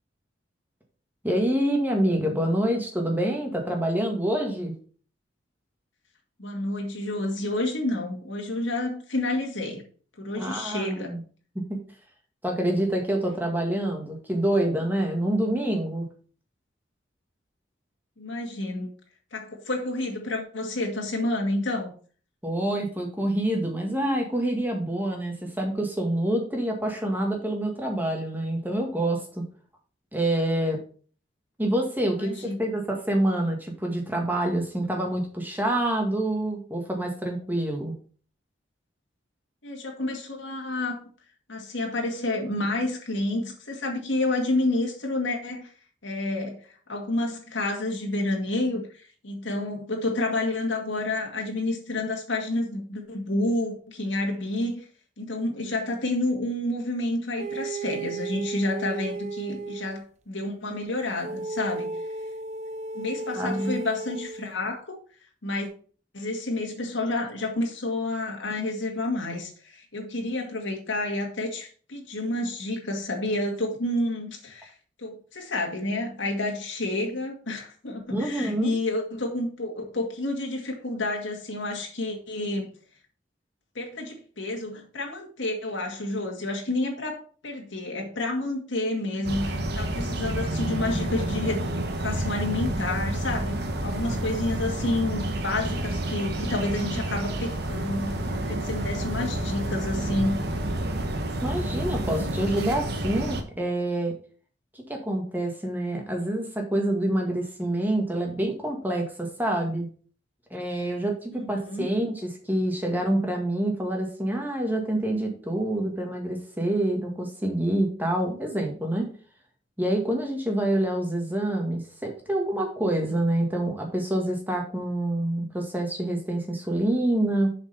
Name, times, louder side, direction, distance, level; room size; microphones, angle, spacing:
voice 1, 1.2-4.7 10.4-11.2 12.4-16.1 22.4-29.4 30.1-30.8 31.6-37.9 63.3-63.8 78.1-78.8 101.4-104.2 104.9-109.9 110.5-119.1 119.8-127.6, right 1 dB, 10° right, 1.7 m, -27 dB
voice 2, 6.4-9.8 10.2-11.2 18.2-18.9 19.3-21.9 32.2-32.6 39.6-41.1 41.5-45.7 46.0-54.9 55.2-61.9 62.9-65.0 65.4-65.7 66.1-74.7 75.0-82.7 83.8-91.6 92.0-98.2 98.5-100.4 111.3-111.9, left 2 dB, 75° left, 2.1 m, -29 dB
sound 1, 57.4-60.0 61.2-64.5, right 3 dB, 35° right, 0.5 m, -34 dB
sound 2, 89.2-103.4, right 1 dB, 55° right, 1.2 m, -29 dB
7.1 x 5.0 x 5.6 m
head